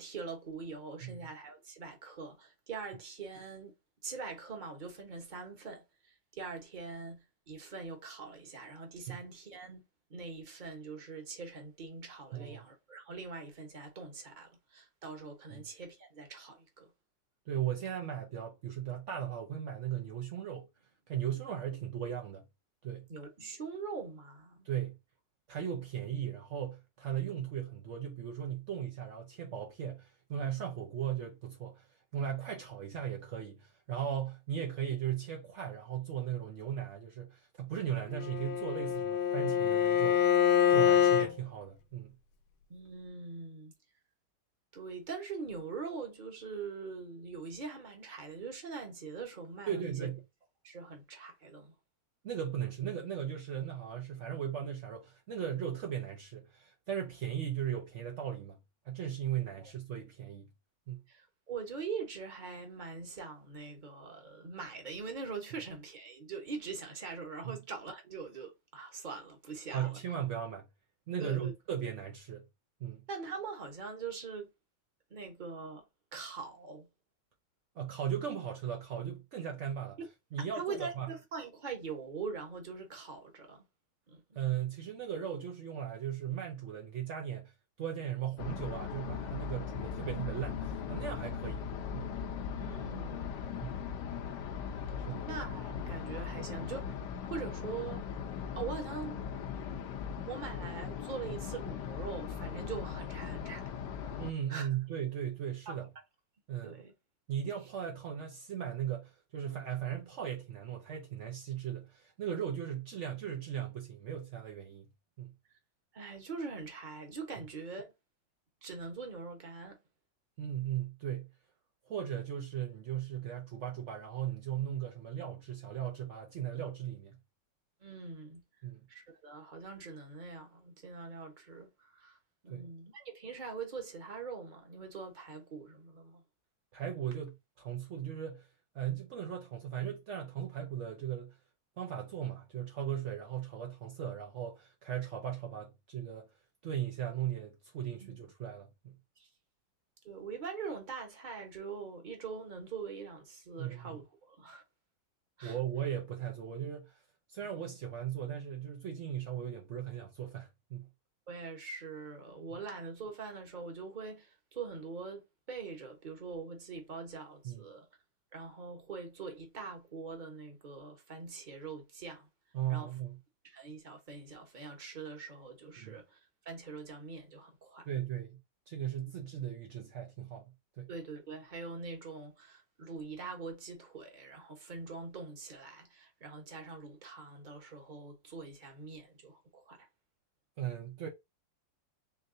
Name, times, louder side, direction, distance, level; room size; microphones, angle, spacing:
voice 1, 0.0-3.7 4.0-9.8 10.1-16.9 23.1-24.7 42.7-43.7 44.7-50.1 50.6-51.7 59.6-59.7 61.1-70.0 71.2-71.5 73.1-74.5 75.1-75.8 76.1-76.9 80.0-80.1 80.4-83.6 84.1-84.2 92.6-93.7 95.2-97.0 97.2-98.0 98.5-99.2 100.2-103.7 104.5-104.7 105.7-105.8 106.6-106.9 115.9-117.9 118.6-119.8 127.8-128.4 128.9-132.2 132.4-136.2 148.0-148.2 149.2-149.3 150.0-154.6 155.4-155.6 157.4-157.7 161.3-167.9 168.3-172.3 172.7-172.9 173.4-176.2 176.4-177.9 180.9-189.9, right 4 dB, 35° right, 0.9 m, -43 dB
voice 2, 12.3-12.7 15.5-15.6 17.5-20.7 21.1-22.4 22.8-23.1 24.6-25.0 25.5-31.9 32.1-42.1 49.7-50.2 52.2-58.6 58.9-60.5 60.9-61.0 67.4-67.6 69.7-70.7 71.1-72.5 72.8-73.0 77.8-80.0 80.3-81.1 84.4-87.5 87.8-91.7 91.9-92.1 93.6-93.9 95.0-95.3 104.2-105.9 106.5-106.8 107.3-114.9 115.2-115.3 120.4-121.3 121.9-127.2 128.6-128.8 132.5-132.7 136.7-138.5 138.7-141.4 141.8-146.3 146.6-149.0 153.6-154.0 155.4-157.0 157.3-160.9 167.4-167.6 172.5-173.2 175.8-176.0 177.9-178.4 178.7-180.4 180.8-180.9 190.6-191.1, right 10 dB, 75° right, 0.6 m, -37 dB
Bowed string instrument, 38.1-41.3, left 9 dB, 85° left, 1.4 m, -26 dB
sound 1, 88.4-104.3, left 7 dB, 70° left, 1.2 m, -39 dB
4.6 x 3.1 x 2.6 m
omnidirectional pair, 2.1 m